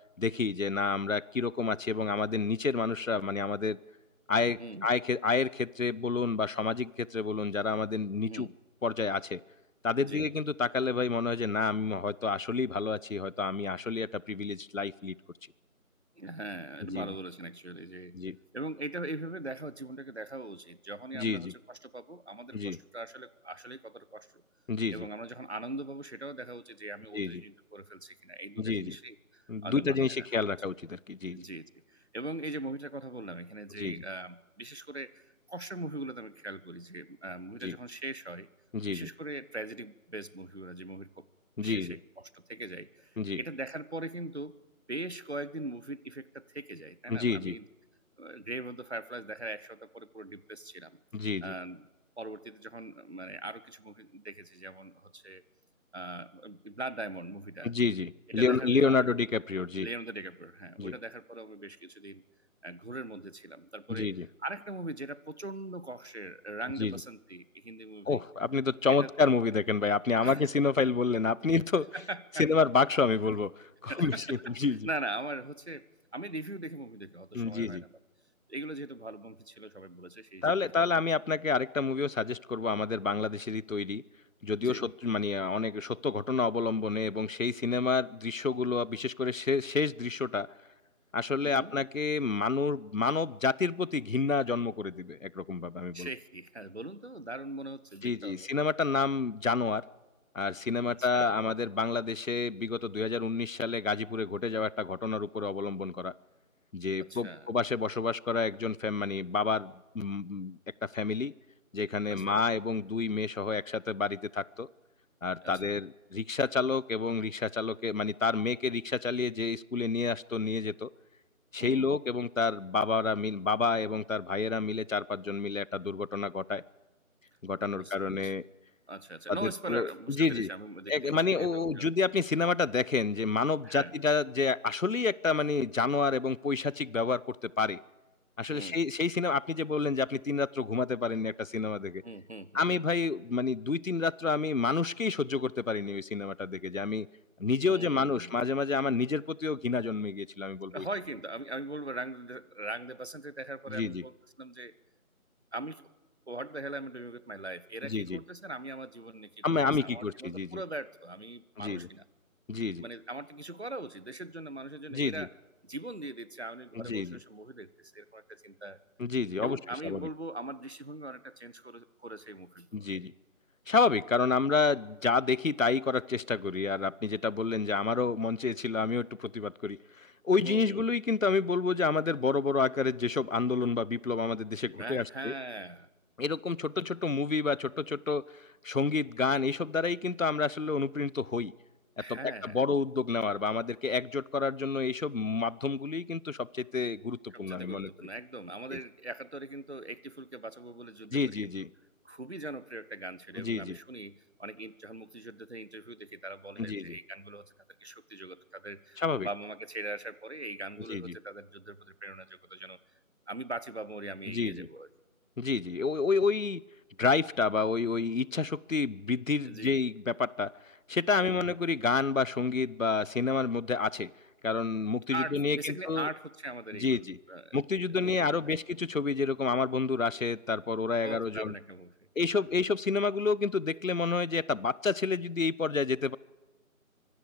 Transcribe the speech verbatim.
দেখি যে না আমরা কিরকম আছি এবং আমাদের নিচের মানুষরা মানে আমাদের আয়ের হুম, আয় খে আয়ের ক্ষেত্রে বলুন বা সামাজিক ক্ষেত্রে বলুন যারা আমাদের নিচু হুম, পর্যায়ে আছে, তাদের জি, দিকে কিন্তু তাকালে ভাই মনে হয় যে না আমি হয়তো আসলেই ভালো আছি। হয়তো আমি আসলেই একটা প্রিভিলেজড লাইফ লিড করছি। হ্যাঁ, এটা জি ভালো ভাই। বলেছেন অ্যাকচুয়ালি যে জি, এবং এটা এভাবে দেখা জীবনটাকে দেখাও উচিত। যখনই জি, আমরা জি, হচ্ছে কষ্ট পাবো, আমাদের জি, কষ্টটা আসলে আসলেই কতটা কষ্ট জি, জি, এবং আমরা যখন আনন্দ পাবো সেটাও দেখা উচিত যে আমি জি, জি, অতিরঞ্জিত করে ফেলছি কিনা। এই দুই টা জি, জি। জিনিসই দুই আমাদের টা মাথায় জিনিসই রাখা খেয়াল রাখা উচিত। উচিত আরকি। জি, জি, জি, জি। এবং এই যে মুভিটার কথা বললাম এখানে যে জি, জি, আ বিশেষ করে কষ্টের মুভিগুলোতে আমি খেয়াল করি যে আ মুভিটা জি, যখন শেষ হয়, জি, জি, বিশেষ করে ট্র্যাজেডি বেসড মুভিগুলা যে মুভির ক জি, শেষে কষ্ট থেকে যায়। জি, এটা দেখার পরে কিন্তু বেশ কয়েকদিন মুভির ইফেক্টটা থেকে যায়। তাই না? জি, জি, আমি আ 'গ্রেভ অফ দ্য ফায়ারফ্লাইজ' দেখার এক সপ্তাহ পরে পুরো ডিপ্রেসড ছিলাম। জি, জি, আম পরবর্তীতে যখন মানে আরো কিছু মুভি দেখেছি যেমন হচ্ছে আ 'ব্লাড ডায়মন্ড' মুভিটা। জি, জি। এটা লিওন দেখার পর আমি লিওনার্দো ডিক্যাপ্রিওর জি, 'লিওনার্দো ডিক্যাপ্রিওর' হ্যাঁ, জি, ওইটা দেখার পরেও আমি বেশ কিছুদিন আ ঘোরের মধ্যে ছিলাম। তারপরে জি, জি, আরেকটা মুভি যেটা প্রচন্ড কষ্টের 'রং জি, দে জি। বসন্তি' হিন্দি মুভি। ওহ! আপনি তো এটা চমৎকার মুভি দেখেন ভাই। আপনি আমাকে সিনোফাইল বললেন। আপনি তো সিনেমার বাকসু আমি বলব। কম বেশি জি, জি। না, না আমার হচ্ছে আমি রিভিউ দেখে মুভি দেখি। অত উম জি, সময় জি। হয় না। বাট এগুলো যেহেতু ভালো মুভি ছিল সবাই বলেছে তাহলে সেইজন্য তাহলে দেখেছি। আমি আপনাকে আরেকটা মুভিও সাজেস্ট করব আমাদের বাংলাদেশেরই তৈরি। যদিও জি, সত্য মানে আ অনেক সত্য ঘটনা অবলম্বনে এবং সেই সিনেমার দৃশ্যগুলো বিশেষ করে শে শেষ দৃশ্যটা আসলে হুম, আপনাকে মানুর মানব জাতির প্রতি ঘৃণা জন্ম করে দিবে একরকমভাবে আমি সে বলব। কি? হ্যাঁ, বলুন তো দারুণ মনে হচ্ছে জি, দেখতে জি। হবে। সিনেমাটার নাম 'জানোয়ার'। আর সিনেমাটা আচ্ছা, আমাদের বাংলাদেশে বিগত দুই হাজার উনিশ সালে গাজীপুরে ঘটে যাওয়া একটা ঘটনার উপরে অবলম্বন করা। যে প্র আচ্ছা, প্রবাসে বসবাস করা একজন ফ্যাম মানি বাবার উম উম একটা ফ্যামিলি যেখানে আচ্ছা, মা এবং দুই মেয়ে সহ একসাথে বাড়িতে থাকতো। আর আচ্ছা, তাদের রিক্সা চালক এবং রিক্সা চালকে মানি তার মেয়েকে রিক্সা চালিয়ে যে স্কুলে নিয়ে আসতো, নিয়ে যেত সেই হুম, লোক এবং তার বাবারা মিল বাবা এবং তার ভাইয়েরা মিলে চার পাঁচ জন মিলে একটা দুর্ঘটনা ঘটায়। ঘটানোর বুঝতে কারণে পেরেছি। আচ্ছা, আচ্ছা। নো তাদের পুরো স্পয়লার বুঝতে জি, জি। পেরেছি। আমি এক দেখতে মানে পাচ্ছি ও ও যদি আপনি সিনেমাটা দেখেন যে মানব হ্যাঁ, জাতিটা যে আসলেই একটা মানে জানোয়ার এবং পৈশাচিক ব্যবহার করতে পারে। আসলে হুম, সেই সেই সিনেমা আপনি যে বললেন যে আপনি তিন রাত্র ঘুমাতে পারেননি একটা সিনেমা দেখে। হুম, হুম, হুম, আমি ভাই মানে দুই তিন রাত্র আমি মানুষকেই সহ্য করতে পারিনি ওই সিনেমাটা দেখে। যে আমি নিজেও যে মানুষ হুম। মাঝে, মাঝে আমার নিজের প্রতিও ঘৃণা জন্মে গিয়েছিল আমি বলব ওই হয় কিন্তু। সিনেমাটা আমি আমি বলব 'রাং দে রাং দে বাসন্তী' দেখার পরে জি, আমি জি। বলতেছিলাম যে, আমি what the hell I am doing with my life? এরা জি, কি জি। করতেছে আর আমি আমার জীবন নিয়ে কি আমি আমি করতেছি? কি আমার করছি? জীবন তো জি, জি। পুরো ব্যর্থ। আমি জি, জি। মানুষই না। জি, জি। মানে আমার তো কিছু করা উচিত। দেশের জন্য, মানুষের জন্য। জি, এরা জি। জীবন দিয়ে দিচ্ছে। আমি ঘরে জি, বসে, জি। বসে মুভি দেখতেছি। এরকম একটা চিন্তা জি, জি। এবং অবশ্যই আমি স্বাভাবিক। বলব আমার দৃষ্টিভঙ্গি অনেকটা চেঞ্জ করে করেছে এই মুভিগুলো। জি, জি। স্বাভাবিক। কারণ আমরা যা দেখি তাই করার চেষ্টা করি। আর আপনি যেটা বললেন যে আমারও মন চেয়েছিল আমিও একটু প্রতিবাদ করি। ওই হুম, হুম। জিনিসগুলোই কিন্তু আমি বলব যে আমাদের বড়, বড় আকারের যেসব আন্দোলন বা বিপ্লব আমাদের দেশে ঘটে রাইট আসছে, হ্যাঁ। এরকম ছোট্ট, ছোট্ট মুভি বা ছোট্ট, ছোট্ট সংগীত, গান এইসব দ্বারাই কিন্তু আমরা আসলে অনুপ্রাণিত হই। এত হ্যাঁ, একটা হ্যাঁ। বড় উদ্যোগ নেওয়ার বা আমাদেরকে একজোট করার জন্য এইসব মাধ্যমগুলিই কিন্তু সবচাইতে গুরুত্বপূর্ণ সবচাইতে আমি মনে করি। গুরুত্বপূর্ণ। একদম। জি, আমাদের জি। একাত্তর এ কিন্তু 'একটি ফুলকে বাঁচাবো বলে যুদ্ধ জি, করি' জি, জি। কিন্তু খুবই জনপ্রিয় একটা গান ছিল এবং জি, জি। আমি শুনি অনেক ইন যখন মুক্তিযোদ্ধাদের ইন্টারভিউ দেখি তারা বলে জি, যে জি। এই গানগুলো হচ্ছে তাদেরকে শক্তি যোগাতো। তাদের স্বাভাবিক। বাবা-মাকে ছেড়ে আসার পরে এই জি, গানগুলোই জি। হচ্ছে তাদের যুদ্ধের প্রতি প্রেরণা যোগাতো যেন আমি বাঁচি বা মরি আমি জি, এগিয়ে জি। যাবো আরকি। জি, জি। ওই ওই ওই ড্রাইভটা বা ওই ওই ইচ্ছাশক্তি বৃদ্ধির জি। যেই ব্যাপারটা, সেটা আমি হুম। মনে করি গান বা সংগীত বা সিনেমার মধ্যে আছে। কারণ মুক্তিযুদ্ধ আর্ট নিয়ে বেসিক্যালি কিন্তু আর্ট হচ্ছে আমাদের জি, এইগুলো জি। আ মুক্তিযুদ্ধ নিয়ে আরো মুভমেন্টটা। বেশ কিছু ছবি যেরকম 'আমার বন্ধু রাশেদ', তারপর 'ওরা ওহ! এগারো জন' দারুণ একটা মুভি। এইসব এইসব সিনেমাগুলোও কিন্তু দেখলে মনে হয় যে একটা বাচ্চা ছেলে যদি এই পর্যায়ে যেতে পারে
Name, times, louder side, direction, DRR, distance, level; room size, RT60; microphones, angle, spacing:
voice 1, 0.2-3.8 4.3-8.5 8.8-9.4 9.8-15.2 16.8-17.1 18.1-18.4 21.1-21.5 22.5-22.8 24.7-25.1 27.1-27.4 28.6-29.0 29.5-31.4 33.8-34.0 37.6-37.8 38.7-39.1 41.6-42.0 43.2-43.4 47.1-47.5 51.1-51.5 57.6-59.9 60.8-61.0 63.9-64.3 66.8-67.0 68.1-71.9 72.4-74.8 77.3-77.8 80.4-84.0 84.4-90.5 91.1-96.1 98.0-99.8 100.3-106.1 106.7-111.3 111.7-114.7 115.2-120.9 121.5-126.6 127.4-128.4 129.3-130.5 130.9-137.8 138.4-142.0 142.5-147.1 147.4-150.9 153.7-154.0 157.8-158.2 159.4-160.6 161.6-161.9 162.5-162.9 164.9-165.3 166.8-167.2 169.0-170.1 172.7-173.1 173.7-185.3 186.2-191.5 192.0-198.1 198.7-198.8 201.1-201.7 203.4-203.8 206.6-207.0 209.0-209.3 210.9-211.2 214.3-214.7 215.4-216.6 217.0-220.5 220.9-224.1 224.4-226.1 226.7-227.2 227.5-231.5 232.2-236.2, left 4 dB, 65° left, 23 dB, 0.7 m, -29 dB
voice 2, 8.2-8.6 10.0-10.3 16.2-18.2 18.5-24.3 24.9-30.5 31.3-38.5 38.9-41.2 41.6-44.5 44.9-47.7 48.2-51.0 51.4-51.9 52.2-55.4 55.9-57.7 58.3-59.1 59.7-62.2 62.6-64.1 64.4-68.2 68.9-69.1 70.2-70.4 71.9-72.5 73.9-74.6 74.8-75.8 76.1-78.0 78.5-80.9 84.6-84.9 91.4-91.8 95.9-98.5 100.9-101.4 107.0-107.5 112.1-112.4 115.4-115.6 121.6-121.9 127.7-128.3 128.9-131.9 133.6-133.9 138.5-138.8 142.0-142.6 147.6-148.3 150.7-154.7 155.5-155.9 156.3-159.4 159.8-162.0 162.8-165.3 165.6-168.8 169.4-172.9 180.4-180.8 184.8-185.9 192.0-192.6 197.3-201.5 202.0-207.5 207.8-212.8 213.3-214.9 219.4-219.8 221.2-221.4 225.1-227.6 228.0-228.4 231.0-231.9 232.3-232.5, right 2 dB, 50° right, 18 dB, 1.0 m, -41 dB
25.0 x 21.0 x 5.0 m, 1.2 s
figure-of-eight pair, 175°, 42 cm